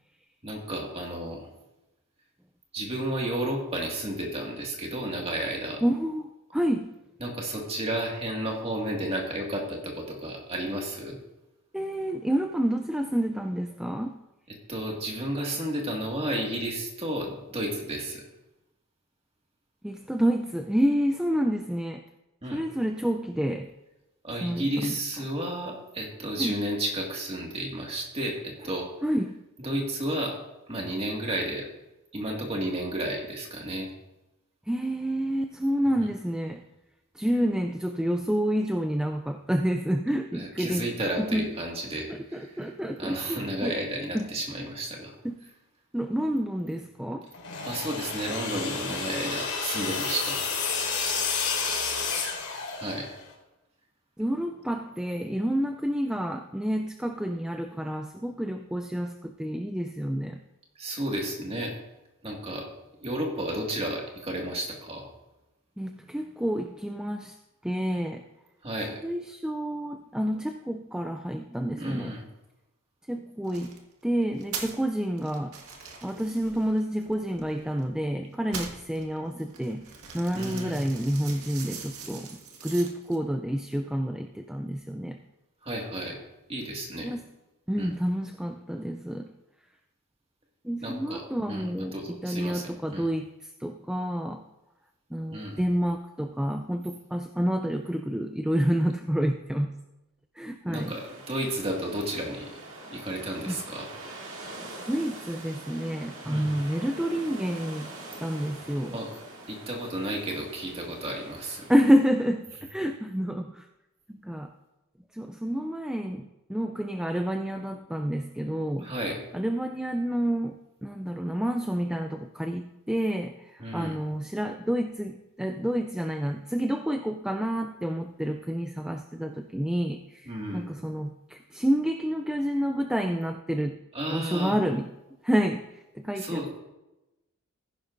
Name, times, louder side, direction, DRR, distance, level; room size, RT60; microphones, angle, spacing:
voice 1, 0.4-1.5 2.7-5.8 7.2-11.2 14.7-18.2 22.4-22.6 24.2-28.9 29.6-30.4 30.7-31.7 32.1-33.9 35.9-36.1 40.3-42.7 43.0-45.1 47.7-50.4 52.7-53.1 60.8-61.7 62.2-62.7 63.0-65.1 68.6-69.0 71.8-72.2 80.3-80.8 85.6-86.2 86.5-87.1 87.8-87.9 90.8-91.6 91.9-93.1 95.3-95.6 100.6-102.5 102.9-103.9 106.2-106.6 108.9-109.2 109.5-111.7 118.8-119.3 123.6-124.0 130.3-130.6 133.9-134.6 136.1-136.5, right 1 dB, 25° right, 0 dB, 1.9 m, -32 dB
voice 2, 5.8-6.9 11.7-14.1 19.8-22.0 22.5-23.7 24.4-25.0 26.4-26.6 29.0-29.3 34.7-36.6 37.1-41.5 42.1-43.7 44.1-44.3 45.2-45.3 45.9-47.3 54.2-60.4 65.8-67.4 67.6-68.3 69.0-72.1 73.1-73.8 74.0-75.5 76.0-79.9 80.1-85.2 87.0-87.2 87.7-89.3 90.6-94.4 95.1-99.7 100.3-100.9 103.5-103.6 104.9-107.9 108.2-109.0 111.7-113.7 114.1-114.5 115.1-118.9 119.3-133.8 134.1-134.9 135.2-136.5, equal, 5° right, 5 dB, 0.3 m, -29 dB
sound 1, 47.3-53.2, left 5 dB, 80° left, 4.0 m, -30 dB
Plastic Chips and Packaging, 73.4-73.8 74.4-74.8 75.2-78.0 78.3-83.2, right 5 dB, 85° right, 1.7 m, -42 dB
sound 2, 100.7-112.3, right 2 dB, 60° right, 2.1 m, -44 dB
15.0 x 10.5 x 2.6 m, 0.99 s
head